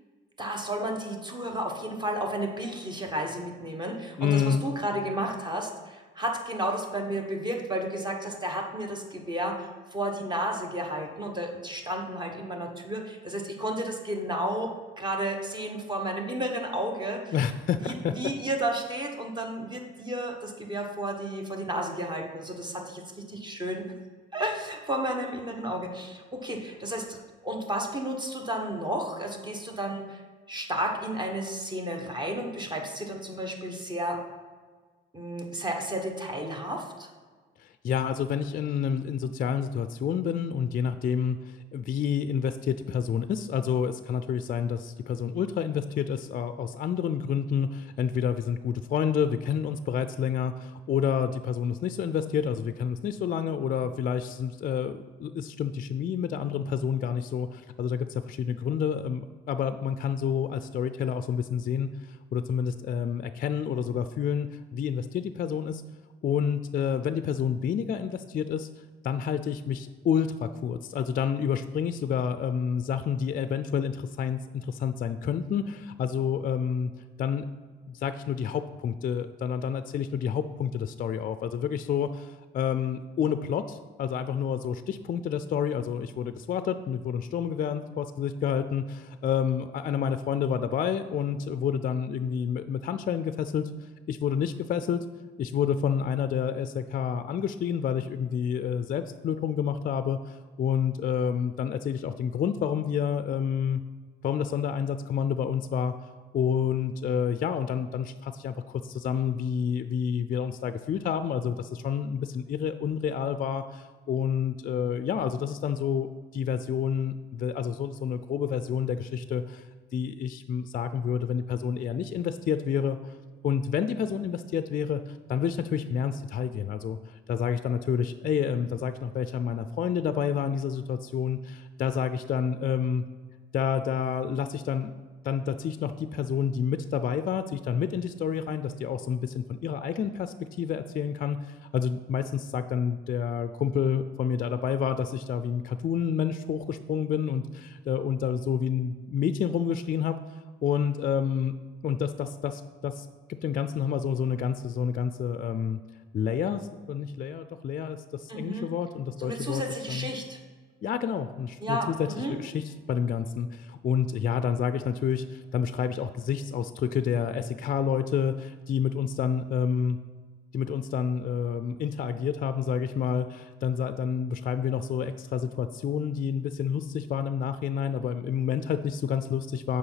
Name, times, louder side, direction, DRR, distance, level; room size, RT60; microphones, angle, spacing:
voice 1, 0.4-14.7 15.0-17.3 17.8-23.9 24.3-27.2 27.4-30.2 30.5-34.2 35.1-37.1 158.3-158.7 159.2-160.4 161.6-162.4, right 1 dB, 20° right, 3 dB, 1.3 m, -32 dB
voice 2, 4.2-4.6 17.3-18.1 37.6-65.8 66.2-68.7 69.0-76.9 77.2-77.4 77.9-93.7 94.1-95.0 95.4-103.8 104.2-105.9 106.3-116.1 116.3-119.7 119.9-123.1 123.4-133.0 133.5-134.9 135.2-150.1 150.6-151.5 151.8-153.1 153.4-155.8 156.1-159.6 159.9-160.1 160.8-170.0 170.5-179.8, left 8 dB, 45° left, 11 dB, 0.4 m, -29 dB
6.8 x 5.0 x 5.7 m, 1.5 s
cardioid pair, 90°, 20 cm